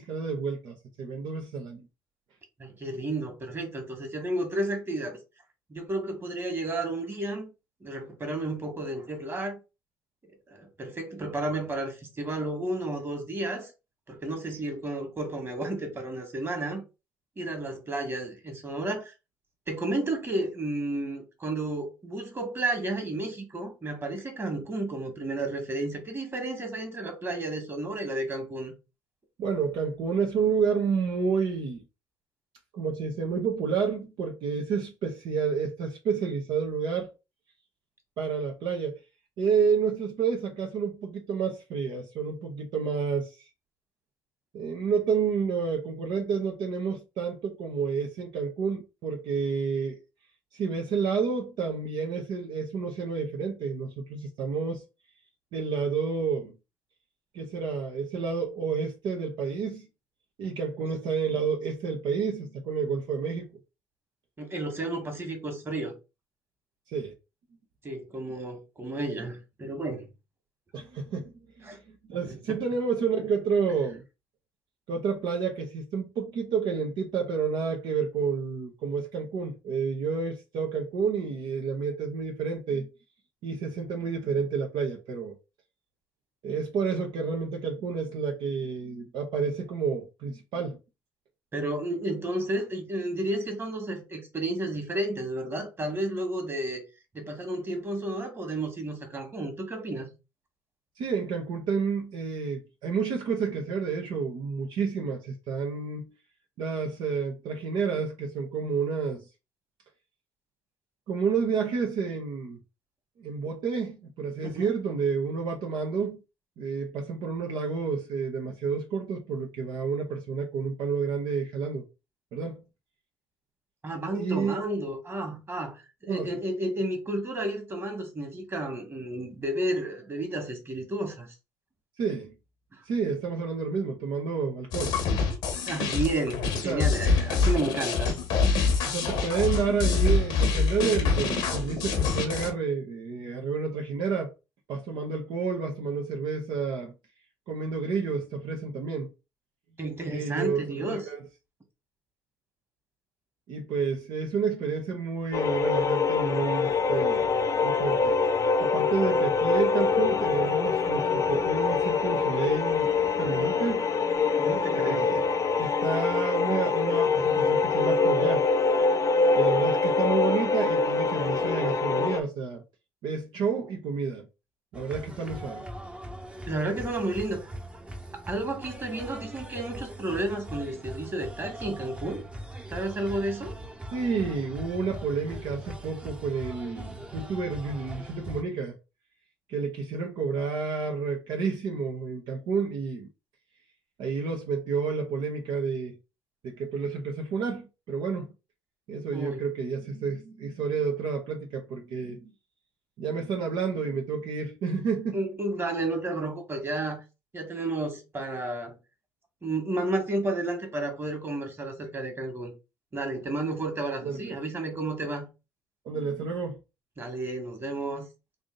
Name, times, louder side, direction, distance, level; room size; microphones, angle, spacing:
voice 1, 0.0-1.9 29.4-31.8 32.7-37.1 38.2-39.0 39.4-43.5 44.5-50.0 50.5-54.8 55.5-56.6 57.3-59.9 60.4-63.5 66.9-67.1 70.7-74.0 74.9-82.9 83.4-85.4 86.4-90.8 101.0-106.1 106.6-109.2 111.1-112.6 113.2-116.2 116.6-121.8 122.3-122.6 124.2-124.6 126.1-126.3 132.0-132.3 132.8-134.9 136.6-136.9 138.9-144.3 144.7-146.9 147.5-149.1 150.1-151.2 153.5-157.3 157.6-163.9 164.8-165.3 165.6-168.4 169.3-172.6 173.0-174.3 174.7-175.7 183.9-188.8 189.5-193.1 194.0-196.0 196.4-198.3 198.9-202.3 203.0-205.2 214.0-214.3 215.8-216.6, right 5 dB, 75° right, 0.8 m, -30 dB
voice 2, 2.6-5.2 5.7-7.5 7.8-9.5 10.5-13.7 14.1-16.8 17.4-19.1 19.7-28.7 64.4-65.9 67.8-70.1 71.6-71.8 72.2-72.6 91.5-96.8 97.1-100.1 114.4-114.8 123.8-131.3 135.5-138.1 149.8-151.1 164.4-165.1 176.5-177.4 178.3-182.2 182.7-183.5 199.1-199.4 205.1-207.0 207.3-208.8 209.4-212.5 212.9-215.3 217.0-218.1, right 2 dB, 30° right, 1.6 m, -32 dB
sound 1, 134.7-142.5, left 4 dB, 80° left, 1.0 m, -25 dB
sound 2, 155.3-172.2, left 4 dB, 45° left, 0.6 m, -24 dB
sound 3, 174.7-188.4, right 1 dB, 15° right, 0.7 m, -41 dB
3.4 x 2.6 x 3.8 m
supercardioid pair, 75°, 8 cm